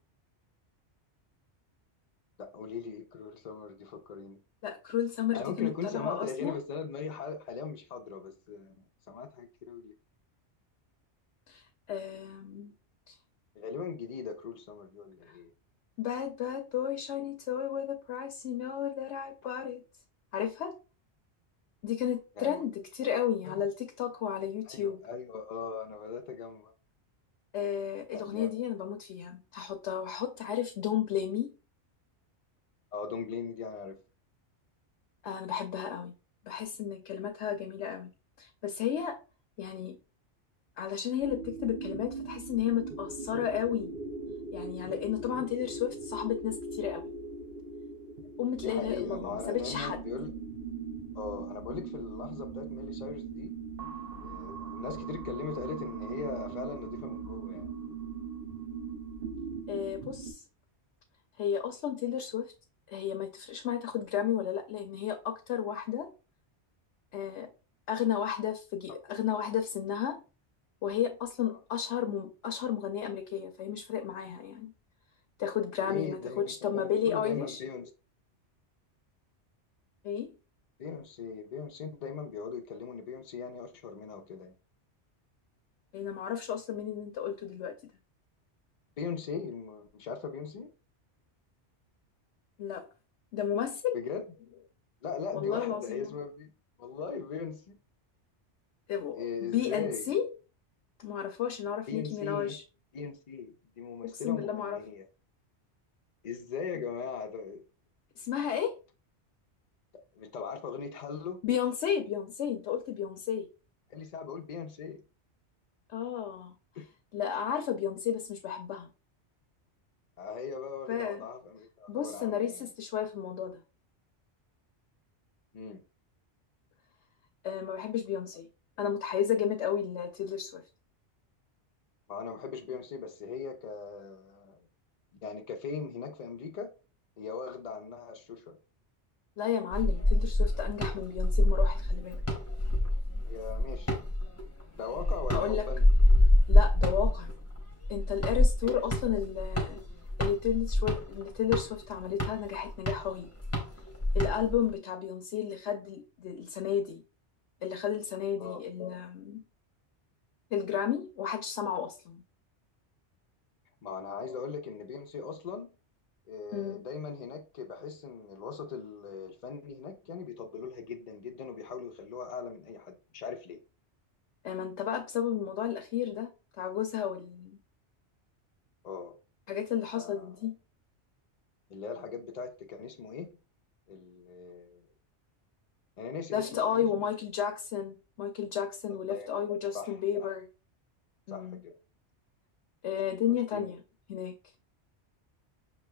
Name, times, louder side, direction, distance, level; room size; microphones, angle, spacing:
voice 1, 2.4-4.4 5.3-9.9 13.6-15.5 22.4-22.7 23.5-23.6 24.7-26.7 28.1-28.5 32.9-34.0 45.2-45.4 48.6-50.3 51.1-53.6 54.2-57.7 71.4-71.6 75.8-77.9 80.8-84.5 89.0-90.7 93.9-94.2 95.0-96.5 96.8-97.8 99.1-100.1 101.9-102.6 102.9-105.1 106.2-107.6 110.1-111.4 113.9-115.0 116.7-116.9 120.2-122.7 125.5-125.8 132.1-134.6 135.2-136.7 137.2-138.6 143.2-143.9 144.7-145.9 148.6-148.8 158.4-158.6 163.8-165.7 166.3-173.6 178.8-179.2 180.0-180.4 181.7-183.3 183.9-184.9 186.0-187.2 188.9-189.3 189.7-190.3 191.3-191.7 193.3-193.7, left 6 dB, 60° left, 0.4 m, -40 dB
voice 2, 4.6-6.6 11.5-11.6 11.9-12.7 13.1-13.2 16.0-19.8 20.3-20.7 21.8-25.0 27.5-31.5 35.2-36.1 36.4-38.1 38.4-39.2 39.6-40.0 40.8-43.9 44.5-47.1 48.4-50.0 59.7-60.4 61.4-62.5 62.9-66.1 67.1-67.5 67.9-70.2 70.8-74.7 75.4-77.6 80.0-80.3 85.9-87.8 92.6-92.9 93.3-94.0 95.3-96.1 98.9-100.3 101.0-102.6 104.0-104.8 108.2-108.8 111.4-113.5 115.9-116.5 117.1-118.9 120.9-121.3 121.9-123.6 127.4-128.5 128.8-130.6 139.4-142.2 145.3-145.7 146.5-147.3 147.9-149.8 150.2-153.3 154.1-157.0 157.6-159.4 160.5-162.2 166.5-166.8 174.4-176.3 176.6-177.6 179.5-180.5 186.3-190.5 191.3-191.6 192.8-193.8 194.1-194.3, left 9 dB, 80° left, 0.9 m, -33 dB
sound 1, 41.2-60.3, right 4 dB, 55° right, 1.0 m, -40 dB
sound 2, 139.7-154.7, left 1 dB, 15° left, 0.6 m, -26 dB
5.7 x 3.0 x 2.2 m
omnidirectional pair, 1.2 m